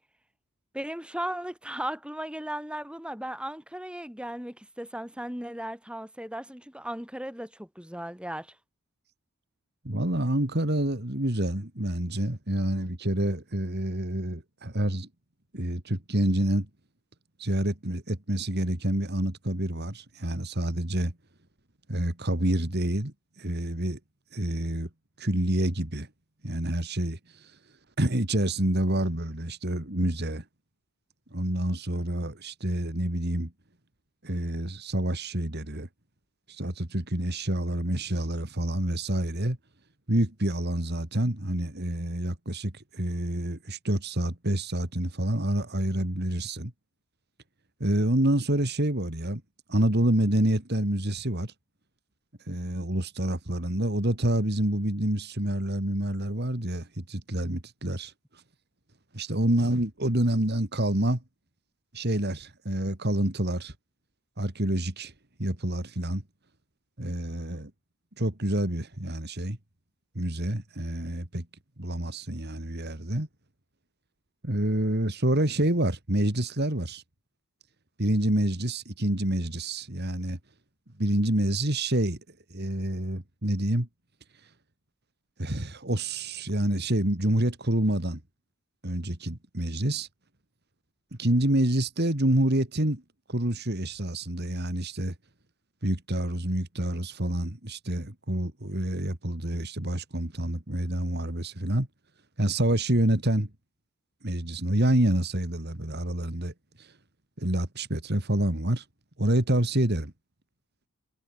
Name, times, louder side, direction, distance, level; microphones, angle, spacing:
voice 1, 0.7-8.6, right 1 dB, 5° right, 5.2 m, -36 dB
voice 2, 9.8-15.1 15.5-16.7 17.4-21.1 21.9-24.0 24.3-24.9 25.2-26.1 26.4-27.5 28.0-30.4 31.3-33.5 34.2-35.9 36.5-39.6 40.1-46.7 47.8-49.4 49.7-51.5 52.5-58.4 59.1-61.2 61.9-63.7 64.4-65.1 65.4-66.2 67.0-67.7 68.2-69.6 70.1-71.5 71.8-73.3 74.4-77.0 78.0-80.4 81.0-82.2 82.5-83.9 85.4-88.2 88.8-90.1 91.2-93.0 93.3-95.1 95.8-101.9 102.4-103.5 104.2-106.9 107.4-108.8 109.2-110.1, right 1 dB, 50° right, 2.9 m, -27 dB
head